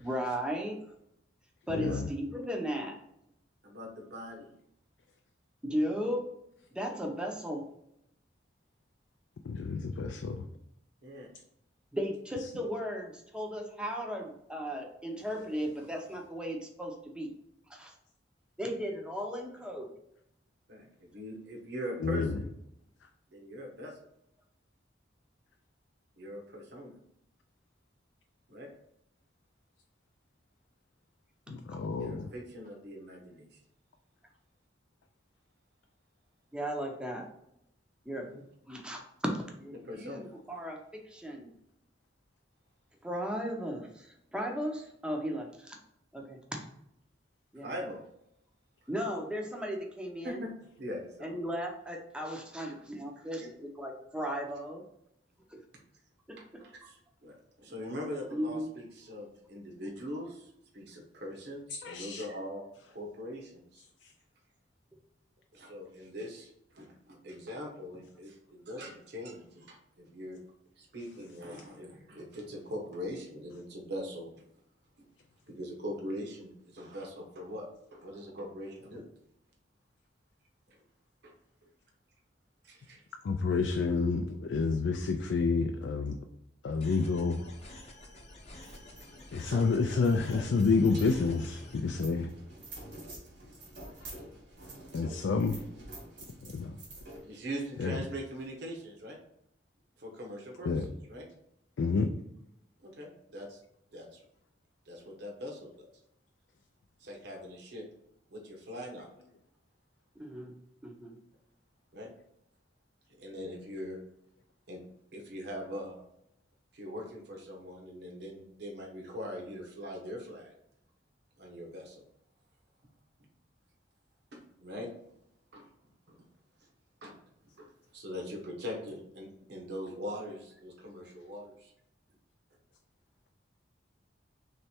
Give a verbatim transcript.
Right, but it's deeper than that. About the body. Dude, that's a vessel. It's a vessel. Yeah. They took the words, told us how to uh, interpret it, but that's not the way it's supposed to be. They did it all in code. Right. If you if you're a person, then you're a vessel. You're a persona. Right? Oh. You're a fiction of the imagination. Yeah, I like that. You're a, you're you are a fiction. Fribos. Fribos? Oh, he left. Okay. Yeah. Fribos? No, there's somebody that came in. Yes. And he left. I, I was trying to pronounce it. It looked like Fribo. So remember that the law speaks of individuals, speaks of persons, and those are all corporations. So in this example, it, it, it doesn't change. If you're speaking of, if, if it's a corporation, then it's a vessel. Because a corporation is a vessel for what? What does a corporation do? Corporation is basically um, a legal. It's a it's a it's a legal business, you could say. And some. You know, it's used to yeah. transmit communications, right? For commercial purposes, yeah. right? Mm-hmm. Okay, that's that's that's what that vessel does. It's like having a ship with your flag on it. Mm-hmm. Mm-hmm. Right? And then if you're, and if you have a, if you're working for someone, and then, then they might require you to fly their flag on your vessel. Right? So that you're protected in, in those waters, those commercial waters.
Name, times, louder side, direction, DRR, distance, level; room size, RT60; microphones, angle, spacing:
voice 1, 0.0-0.8 1.7-3.0 5.6-6.2 6.7-7.6 11.9-17.3 17.7-17.9 18.6-19.9 31.5-31.8 36.5-37.3 38.1-38.3 38.7-39.0 39.4-41.5 43.0-45.8 46.1-46.4 47.5-47.7 48.9-50.4 51.2-54.8 55.5-55.6 56.3-56.6 58.3-58.7 110.2-110.5 110.8-111.2, equal, 5° right, 2 dB, 0.6 m, -36 dB
voice 2, 1.7-2.1 9.4-10.4 22.0-22.4 31.5-32.3 61.8-62.2 83.2-86.2 86.6-87.5 89.3-92.3 94.9-95.6 96.4-96.8 97.8-98.0 100.6-100.8 101.8-102.1, left 4 dB, 75° left, 5 dB, 0.3 m, -29 dB
voice 3, 3.6-4.5 11.0-11.3 20.7-22.5 23.3-24.0 26.2-27.0 28.5-28.7 32.0-33.6 38.1-38.4 39.8-40.3 47.5-48.1 48.8-48.9 50.2-50.5 50.8-51.4 56.4-63.8 65.5-70.4 70.8-74.3 75.5-79.0 80.7-80.8 81.2-81.7 82.6-83.0 97.2-99.2 100.0-101.3 102.8-103.6 103.9-104.3 104.8-105.9 107.0-107.8 108.3-109.1 111.9-112.1 113.1-114.0 114.7-114.8 115.1-116.0 116.7-120.5 121.4-122.0 124.3-124.9 125.5-125.7 126.1-126.3 126.6-126.7 127.0-127.2 127.6-131.7, equal, 65° right, 0 dB, 1.0 m, -42 dB
sound 1, 86.8-91.8, left 1 dB, 40° left, 0.8 m, -50 dB
sound 2, 88.5-98.5, right 1 dB, 80° right, 1.6 m, -48 dB
3.3 x 3.2 x 4.3 m, 0.78 s
head